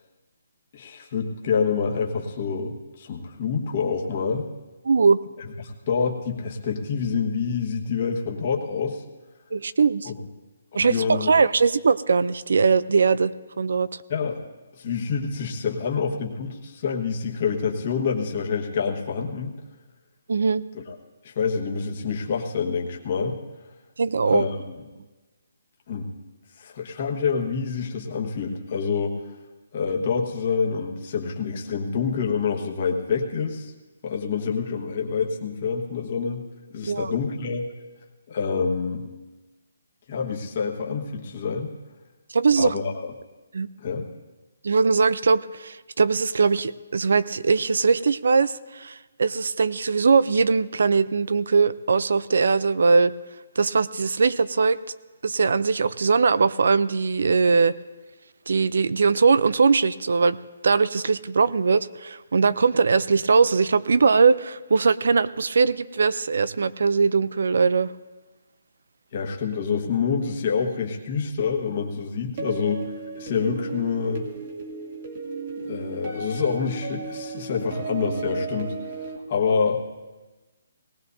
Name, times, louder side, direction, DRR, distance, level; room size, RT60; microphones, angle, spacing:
voice 1, 0.7-4.5 5.4-9.0 10.0-10.1 10.7-11.3 14.1-14.4 14.7-19.5 20.7-20.9 21.2-23.4 24.3-24.7 25.9-26.1 26.6-29.2 29.7-33.7 34.0-36.4 36.7-37.6 38.3-39.0 40.1-41.7 42.6-42.9 43.8-44.1 69.1-72.9 73.1-74.3 75.6-78.7 79.3-79.8, left 5 dB, 30° left, 0 dB, 1.4 m, -27 dB
voice 2, 4.8-5.2 9.5-10.1 10.7-13.9 20.3-20.6 24.0-24.5 36.8-37.1 42.3-42.7 43.5-43.7 44.6-53.1 53.6-54.8 55.2-57.7 58.5-60.4 60.6-67.9, right 4 dB, 70° right, 17 dB, 0.5 m, -21 dB
sound 1, 72.4-79.2, right 4 dB, 35° right, 1.9 m, -35 dB
19.0 x 18.0 x 2.7 m, 1.2 s
hypercardioid pair, 175°, 0 cm